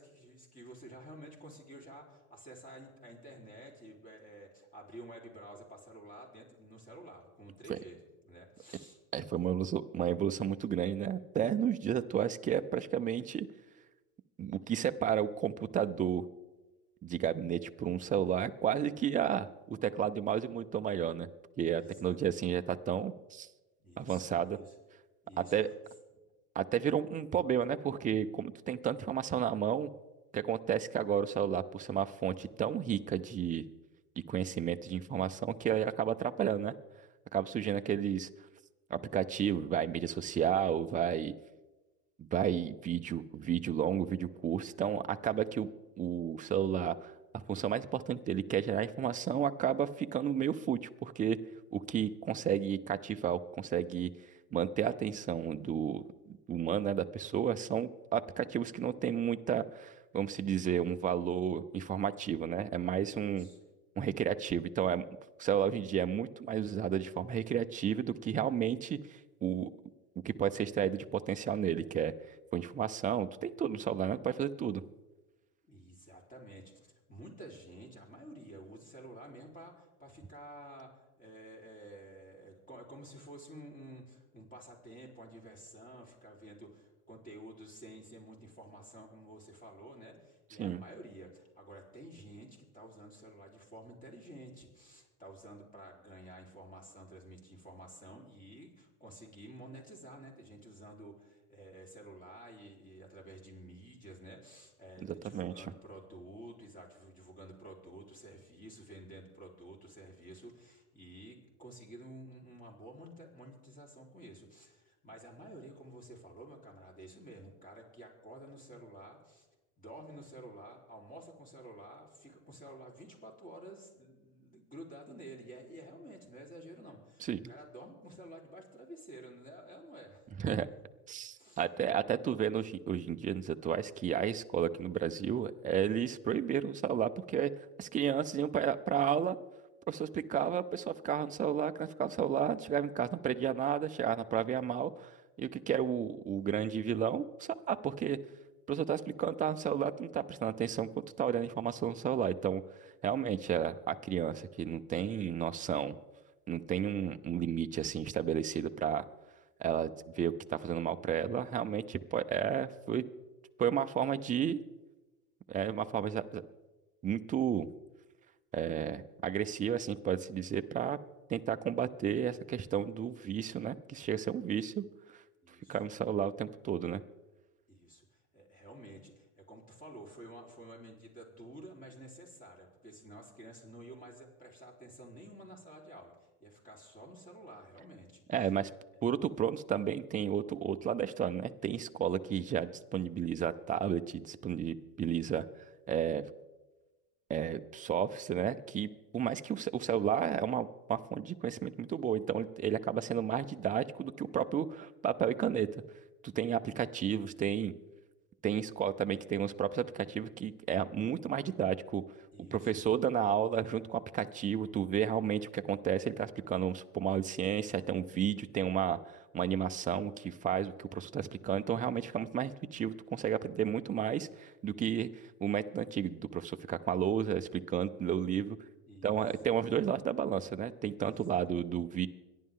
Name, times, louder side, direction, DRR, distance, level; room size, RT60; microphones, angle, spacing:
voice 1, 0.0-8.0 8.2-9.0 21.7-22.1 23.8-24.8 25.2-25.6 62.9-63.6 75.6-119.5 119.8-130.8 131.4-131.6 175.4-175.8 177.7-188.5 212.3-212.9 228.9-229.2 231.0-231.5, right 1 dB, 20° left, 0 dB, 4.0 m, -51 dB
voice 2, 9.1-13.5 14.4-16.2 17.0-21.3 21.6-23.5 24.0-24.6 25.5-25.7 26.6-29.9 30.3-33.6 34.3-36.7 37.3-38.3 38.9-41.3 42.2-45.7 46.0-47.1 47.5-51.4 51.7-54.1 54.5-63.5 64.0-65.0 65.4-69.7 70.2-72.1 72.5-74.8 90.6-90.8 105.3-105.6 127.2-127.4 130.4-130.7 131.1-137.5 137.8-139.4 139.9-148.2 148.7-152.6 153.0-156.0 156.5-159.0 159.6-163.0 163.6-164.6 165.5-166.4 167.0-167.7 168.5-171.0 171.3-174.8 175.7-177.0 188.3-188.7 189.0-195.4 195.9-196.2 197.3-205.7 206.2-207.7 208.4-212.0 212.5-225.1 225.4-228.6 229.0-232.1, right 9 dB, 20° right, 10 dB, 0.5 m, -32 dB
25.5 x 11.0 x 3.7 m, 1.1 s
supercardioid pair, 130°, 44 cm